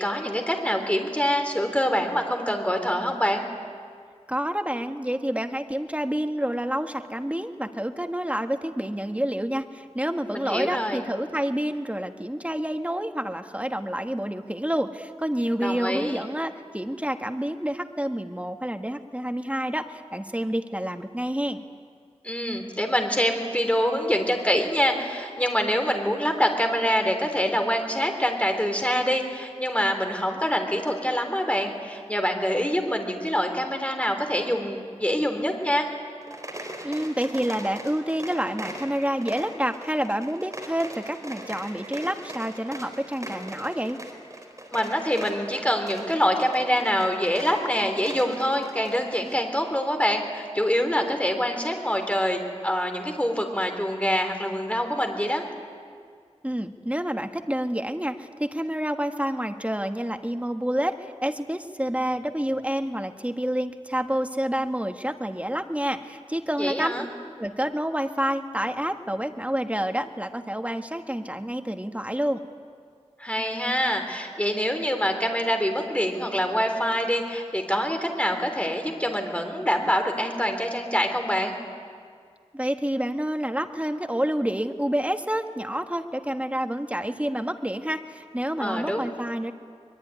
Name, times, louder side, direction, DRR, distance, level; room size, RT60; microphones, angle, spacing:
voice 1, 0.0-3.4 10.3-11.0 15.6-16.2 22.2-35.9 44.7-55.4 66.6-67.0 73.2-81.6 88.6-89.1, equal, 10° left, 5 dB, 3.6 m, -25 dB
voice 2, 4.3-21.6 36.8-44.0 56.4-67.1 67.4-72.4 82.5-89.5, equal, 10° right, 6 dB, 1.5 m, -28 dB
sound 1, 36.2-49.4, right 1 dB, 30° right, 4.2 m, -40 dB
23.0 x 22.0 x 9.7 m, 2.1 s
wide cardioid pair, 55°, 11 cm